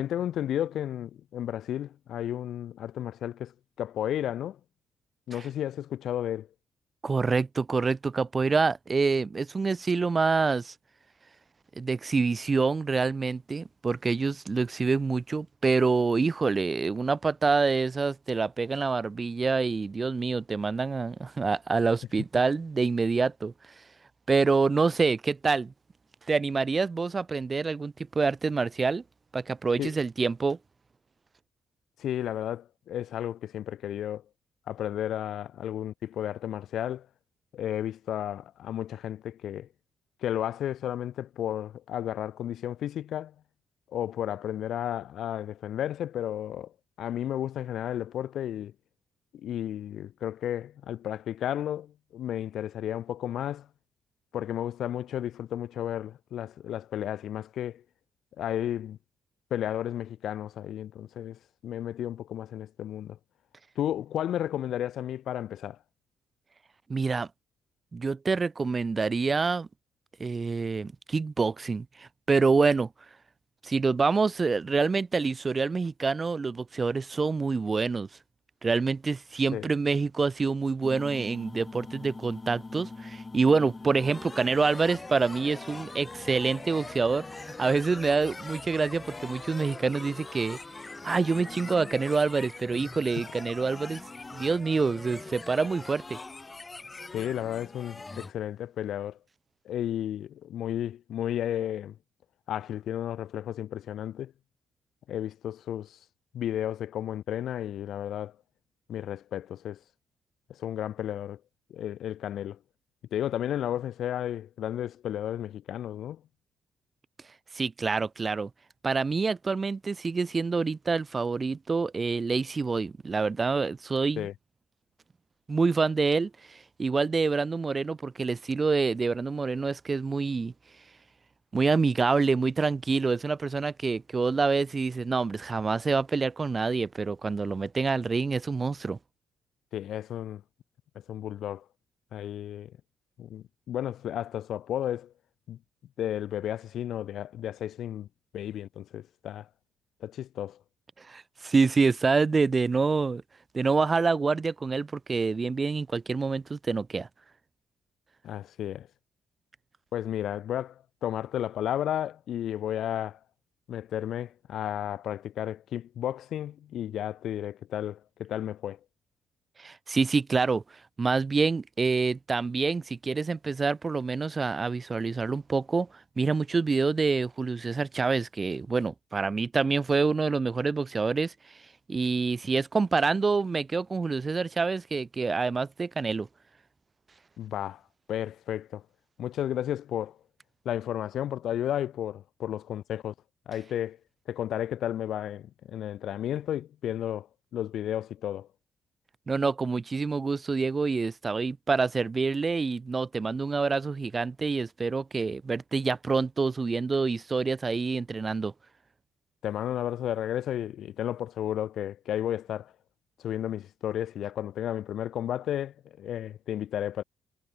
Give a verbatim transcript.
Tengo entendido que en, en Brasil hay un arte marcial que es capoeira, ¿no? No sé si has escuchado de él. Correcto, correcto. Capoeira eh, es un estilo más de exhibición realmente, porque ellos lo exhiben mucho, pero híjole, una patada de esas te la pega en la barbilla y Dios mío, te mandan a- a- al hospital de inmediato. Pero no sé, ¿qué tal? ¿Te animarías vos a aprender algún tipo de arte marcial para que aproveches Sí, el tiempo? sí, la verdad es algo que siempre he querido aprender a algún tipo de arte marcial. He visto a, a mucha gente que, que lo hace solamente por agarrar condición física o por aprender a, a defenderse, pero a mí me gusta en general el deporte y, y creo que al practicarlo me interesaría un poco más porque me gusta mucho, disfruto mucho ver las, las peleas y más que hay peleadores mexicanos ahí, entonces me he metido un poco más en este mundo. ¿Tú cuál me recomendarías a mí para empezar? Mira, yo te recomendaría eh, kickboxing, pero bueno. Si nos vamos eh, realmente al historial mexicano, los boxeadores son muy buenos. Realmente Sí, siempre México ha sido muy bueno en, en deportes de contactos. Y bueno, por ejemplo, Canelo Álvarez para mí es un excelente boxeador. A veces me da mucha gracia porque muchos mexicanos dicen que, ah, yo me chingo a Canelo Álvarez, pero híjole, Canelo Álvarez, Dios mío, se, se para muy fuerte. sí, la verdad es un excelente peleador y muy, muy eh, ágil, tiene unos reflejos impresionantes. He visto sus videos de cómo entrena y la verdad, mis respetos, es, es un gran peleador el, el Canelo. Y te digo, también en la U F C hay grandes peleadores mexicanos, ¿no? Sí, claro, claro. Para mí actualmente sigue siendo ahorita el favorito eh, Lazy Boy. La verdad, soy Sí, muy fan de él. Igual de Brandon Moreno, porque el estilo de, de Brandon Moreno es que es muy, muy amigable, muy tranquilo. Es una persona que, que vos la ves y dices, no, hombre, jamás se va a pelear con nadie, pero cuando lo meten al ring es un monstruo. sí, es un, es un bulldog. Ahí, mm, bueno, hasta su apodo es del bebé asesino, de, de Assassin Baby, entonces está, está chistoso. Sí, sí, está de, de no, de no bajar la guardia con él porque bien, bien en cualquier momento te noquea. Así es. Pues mira, voy a tomarte la palabra y voy a meterme a practicar kickboxing y ya te diré qué tal, qué tal me fue. Sí, sí, claro. Más bien, eh, también, si quieres empezar por lo menos a, a visualizarlo un poco, mira muchos videos de Julio César Chávez, que bueno, para mí también fue uno de los mejores boxeadores. Y si es comparando, me quedo con Julio César Chávez, que, que además de Canelo. Va, perfecto. Muchas gracias por la información, por tu ayuda y por, por los consejos. Ahí te, te contaré qué tal me va en, en el entrenamiento y viendo los videos y todo. No, no, con muchísimo gusto, Diego, y estoy para servirle. Y no, te mando un abrazo gigante y espero que verte ya pronto subiendo historias ahí entrenando. Te mando un abrazo de regreso y, y tenlo por seguro que, que ahí voy a estar subiendo mis historias y ya cuando tenga mi primer combate, eh, te invitaré para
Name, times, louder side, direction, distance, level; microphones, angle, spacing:
voice 1, 0.0-3.5 3.8-4.6 5.3-6.5 29.8-29.9 32.0-34.2 34.7-37.1 37.5-39.7 40.2-43.3 43.9-46.7 47.0-48.7 49.3-53.7 54.3-57.8 58.4-59.0 59.5-63.2 63.8-65.8 79.5-79.7 97.1-99.2 99.6-102.0 102.5-104.3 105.1-106.0 106.3-108.3 108.9-109.8 110.6-111.4 111.7-112.6 113.1-116.2 124.2-124.3 139.7-140.4 141.1-141.6 142.1-142.7 143.2-145.1 145.5-145.6 146.0-148.1 148.3-149.5 150.0-150.6 158.2-158.9 159.9-163.2 163.7-168.8 187.4-187.8 188.1-188.8 189.2-190.2 190.6-193.1 193.5-194.0 194.3-197.3 197.5-198.5 209.4-212.7 213.2-217.0, left 11 dB, 70° left, 3.0 m, -33 dB
voice 2, 7.0-10.7 11.8-23.5 24.3-25.7 26.3-29.0 29.3-30.6 66.9-67.3 67.9-69.7 70.2-72.9 73.6-78.1 78.6-90.6 91.0-94.0 94.3-96.2 117.5-118.5 118.8-124.3 125.5-130.5 131.5-139.0 151.0-153.2 153.5-157.1 169.6-170.6 171.0-175.9 176.2-181.3 181.9-186.3 199.3-208.5, right 4 dB, 30° right, 2.1 m, -27 dB
sound 1, 80.8-98.3, left 3 dB, 25° left, 3.9 m, -42 dB
cardioid pair, 90°, 0 cm